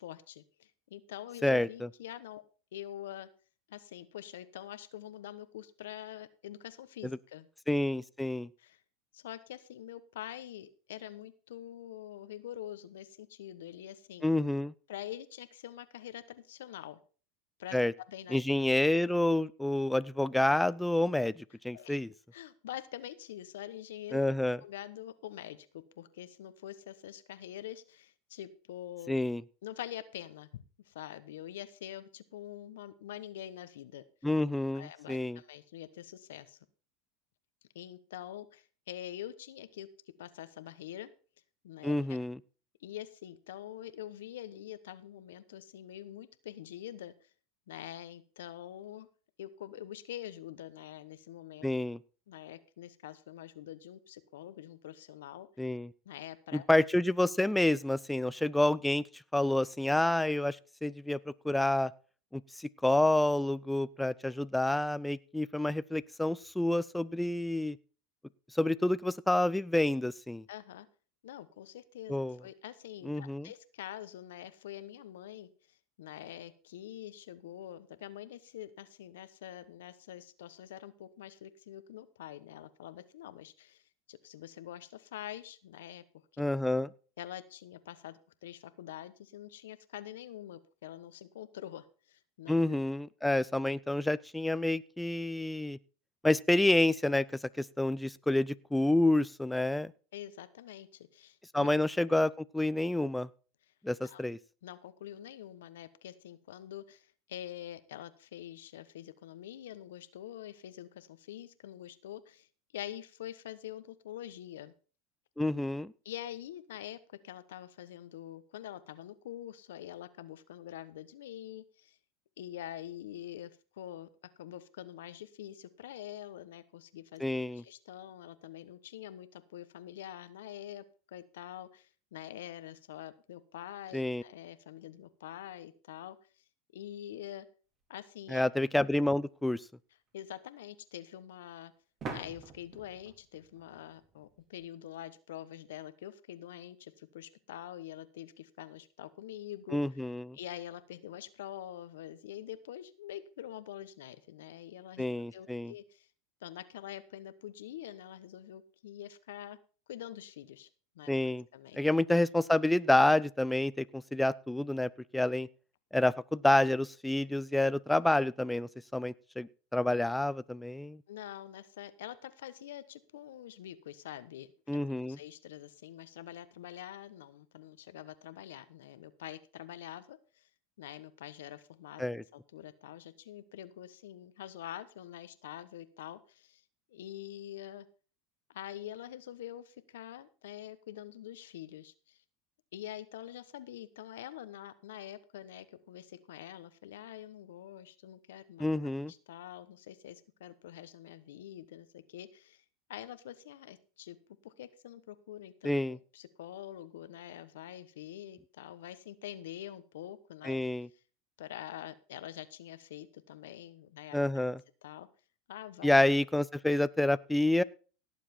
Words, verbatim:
forte. Então eu vi Certo. que: "Ah não, eu, hã, assim, poxa, então acho que eu vou mudar meu curso pra educação Edu física". sim, sim. Só que assim, meu pai era muito rigoroso nesse sentido, ele assim, Uhum. pra ele tinha que ser uma carreira tradicional, pra se Certo. dar bem na Engenheiro ou advogado ou médico, tinha que ser isso. Basicamente isso, era engenheiro, Aham. advogado ou médico, porque se não fosse essas carreiras, tipo, Sim. não valia a pena, sabe. Eu ia ser tipo uma uma ninguém na vida, Uhum, é, sim. basicamente, não ia ter sucesso. Então, eh, eu tinha que que passar essa barreira, né, Uhum. e assim, então eu vi ali, eu estava num momento, assim, meio muito perdida, né, então eu co eu busquei ajuda, né, nesse momento, Sim. né, que nesse caso foi uma ajuda de um psicólogo, de um profissional, Sim. né, E pra partiu de você mesma, assim, não chegou alguém que te falou assim: "Ah, eu acho que você devia procurar um psicólogo pra te ajudar", meio que foi uma reflexão sua sobre o sobre tudo que você estava vivendo, assim. Aham. Não, com certeza, Boa. foi assim, a Uhum. nesse caso, né, foi a minha mãe, né, que chegou a minha mãe nesse assim, nessa nessas situações era um pouco mais flexível que o meu pai, né, ela falava assim: "Não, mas, tipo, se você gosta, faz", né, porque Aham. ela tinha passado por três faculdades e não tinha ficado em nenhuma, porque ela não se encontrou, né. Uhum. É, sua mãe então já tinha meio que uma experiência, né, com essa questão de escolha de curso, né. Exatamente. E sua mãe não chegou a concluir nenhuma dessas Não, três? não concluiu nenhuma, né, porque assim, quando, eh, ela fez ela fez economia, não gostou, e fez educação física, não gostou, e aí foi fazer odontologia. Uhum. E aí, na época que ela estava fazendo quando ela estava no curso, aí ela acabou ficando grávida de mim, e aí ficou acabou ficando mais difícil pra ela, né, conseguir fazer a Sim. gestão, ela também não tinha muito apoio familiar na época e tal, né, era só meu pai, Sim. né, família do meu pai e tal. E, assim É, ela teve que abrir mão do curso. Exatamente, teve uma aí eu fiquei doente, teve uma um período lá de provas dela que eu fiquei doente, eu fui para o hospital e ela teve que ficar no hospital comigo, Uhum. e aí ela perdeu as provas, e aí depois meio que virou uma bola de neve, né, e ela Sim, resolveu sim. que então naquela época ainda podia, né, ela resolveu que ia ficar cuidando dos filhos, né, Sim. É basicamente. que é muita responsabilidade também ter que conciliar tudo, né, porque além era a faculdade, era os filhos e era o trabalho também, não sei se sua mãe che trabalhava também. Não, nessa ela até fazia tipo uns bicos, sabe, uns Uhum. extras, assim, mas trabalhar, trabalhar não, não chegava a trabalhar, né, meu pai é que trabalhava, né, meu pai já era formado nessa Certo. altura, tal, já tinha um emprego, assim, razoável, né, estável e tal, e aí ela resolveu ficar, eh, cuidando dos filhos. E aí então ela já sabia, então ela na na época, né, que eu conversei com ela, falei: "Ah, eu não gosto, não quero mais, Uhum. tal, não sei se é isso que eu quero para o resto da minha vida, não sei o quê". Aí ela falou assim: "Ah, tipo, por que que você não procura então Sim. um psicólogo, né, vai ver e tal, vai se entender um pouco, né", Sim. pra ela já tinha feito também, né, a Aham. e tal. "Ah, vai". E aí quando você fez a terapia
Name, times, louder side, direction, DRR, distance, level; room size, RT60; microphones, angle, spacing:
voice 1, 0.0-2.4 2.7-3.3 3.7-7.5 8.6-8.8 9.1-14.3 14.9-17.0 17.6-17.8 18.1-18.4 21.7-22.0 22.3-24.2 24.6-29.1 29.6-34.0 34.7-36.6 37.7-39.9 40.2-41.1 41.6-42.2 42.8-47.3 47.7-49.1 49.4-51.7 52.3-55.5 56.0-56.6 70.5-70.9 71.2-72.1 72.4-83.8 84.1-86.0 86.3-86.4 87.2-92.5 100.1-101.7 104.0-104.2 104.6-112.5 112.7-114.7 116.0-117.0 117.2-122.0 122.4-124.1 124.4-127.2 127.5-130.8 131.1-136.4 136.7-137.5 137.9-138.4 140.1-141.7 142.1-149.8 150.3-155.0 155.3-156.1 156.4-159.6 159.9-160.7 160.9-161.1 161.5-161.8 171.1-174.5 175.1-180.5 180.8-182.0 182.3-186.6 186.9-187.9 188.5-192.2 192.7-202.6 202.9-204.2 204.4-210.6 211.4-214.4 214.8-215.1 215.5-215.9, left 12 dB, 85° left, 14 dB, 1.0 m, -45 dB
voice 2, 1.4-1.9 7.7-8.5 14.2-14.7 17.7-17.9 18.3-22.1 24.1-24.6 29.1-29.4 34.2-35.4 41.8-42.4 51.6-52.0 55.6-55.9 56.5-59.0 59.3-61.2 61.4-61.9 62.3-67.8 68.5-70.4 72.1-72.4 73.1-73.5 86.4-86.9 92.5-95.8 96.2-99.9 101.5-103.3 103.8-104.4 115.4-115.9 127.2-127.6 133.9-134.2 138.3-139.6 149.7-150.4 155.0-155.7 161.1-161.4 161.8-165.5 165.9-171.0 174.7-175.2 182.0-182.2 198.6-199.1 205.6-206.0 210.4-210.9 214.1-214.6 215.8-217.6, left 1 dB, 5° left, 16 dB, 0.5 m, -28 dB
sound 1, 142.0-144.6, right 4 dB, 40° right, 3.9 m, -45 dB
17.5 x 7.5 x 4.4 m, 0.37 s
hypercardioid pair, 100°, 0 cm